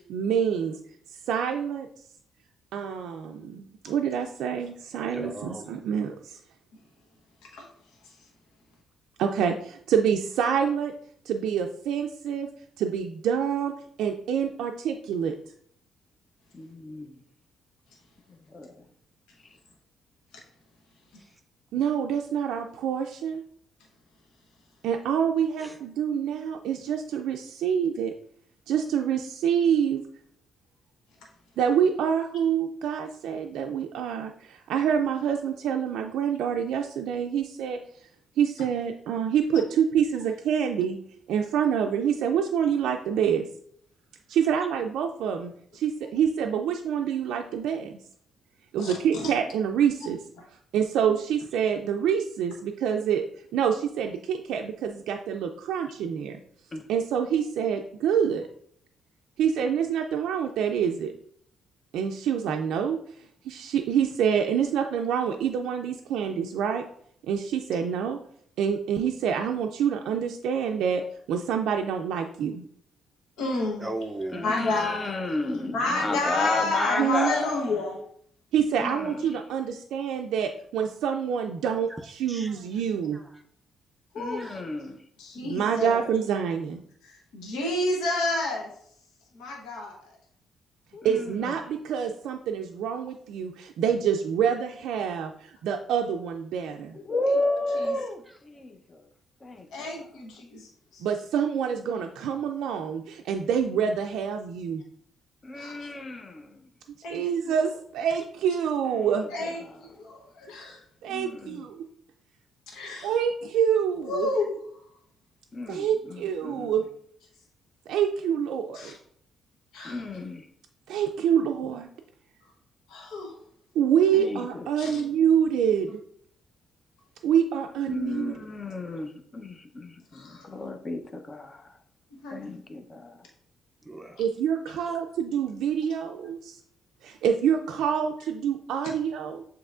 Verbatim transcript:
means silence. Um, what did I say? Silence and something else. Okay, to be silent, to be offensive, to be dumb and inarticulate. No, that's not our portion. And all we have to do now is just to receive it. Just to receive that we are who God said that we are. I heard my husband telling my granddaughter yesterday, he said, he said, uh, he put two pieces of candy in front of her. He said, which one you like the best? She said, I like both of them. She said, he said, but which one do you like the best? It was a Kit Kat and a Reese's. And so she said the Reese's because it, no, she said the Kit Kat because it's got that little crunch in there. And so he said, good. He said, and there's nothing wrong with that, is it? And she was like, no. She, he said, and there's nothing wrong with either one of these candies, right? And she said, no. And, and he said, I want you to understand that when somebody don't like you. Mm. Oh. My God. My God. Hallelujah. He said, I want you to understand that when someone don't choose you. Mm. My God from Zion. Jesus. My God. It's not because something is wrong with you. They just rather have the other one better. Thank you, Jesus. But someone is going to come along and they rather have you. Mm. Jesus, thank you. Thank you, Lord. Thank you. Thank you. Thank you. Thank you, Lord. Thank you, Lord. We are unmuted. We are unmuted. Glory be to God. Thank you, God. If you're called to do videos, if you're called to do audio,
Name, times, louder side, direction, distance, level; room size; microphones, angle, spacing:
voice 1, 0.1-0.8 1.3-1.9 2.7-5.3 5.7-6.4 9.2-10.9 11.3-12.5 12.8-13.7 14.0-15.3 21.7-23.4 24.8-28.1 28.7-30.0 31.6-37.8 38.4-41.0 41.3-43.5 44.3-48.0 48.7-50.2 50.7-53.2 53.5-56.4 56.9-58.5 59.4-61.1 61.9-63.0 63.4-66.8 67.3-68.2 68.6-71.0 71.3-72.6 77.0-77.3 78.5-83.2 85.4-86.8 91.0-97.0 101.0-104.8 107.1-109.3 111.0-111.8 113.0-114.3 115.7-116.8 117.9-118.9 120.9-121.9 123.8-126.0 127.2-128.3 134.2-136.6 137.0-139.4, right 8 dB, 85° right, 0.3 m, -26 dB
voice 2, 5.1-5.6 25.6-25.8 73.8-74.9 76.2-76.3 81.9-82.0 82.3-82.5 84.4-84.6 133.8-134.2 134.9-135.0, right 2 dB, 15° right, 0.5 m, -37 dB
voice 3, 16.5-17.2 18.3-18.9 19.4-19.6 56.7-56.9 74.3-77.8 78.8-79.4 84.2-85.1 91.0-91.7 96.9-99.1 99.4-100.1 101.9-102.1 105.4-106.7 108.8-110.0 111.1-111.7 115.5-116.8 119.8-120.5 124.1-125.1 127.9-131.8 132.3-133.2, left 2 dB, 30° left, 0.7 m, -33 dB
voice 4, 48.8-49.3 73.4-73.9 74.4-75.1 75.7-78.0 84.1-84.6 85.2-86.1 87.0-88.7 89.3-90.1 90.9-91.2 99.7-101.0 105.6-105.9 107.0-107.6 109.3-110.8 112.7-113.2 114.0-114.6 118.7-118.9 119.7-120.0 122.9-123.3 124.8-125.0 130.1-130.5 132.2-132.4, left 2 dB, 90° left, 0.9 m, -30 dB
7.2 x 2.9 x 2.4 m
cardioid pair, 90°, 0 cm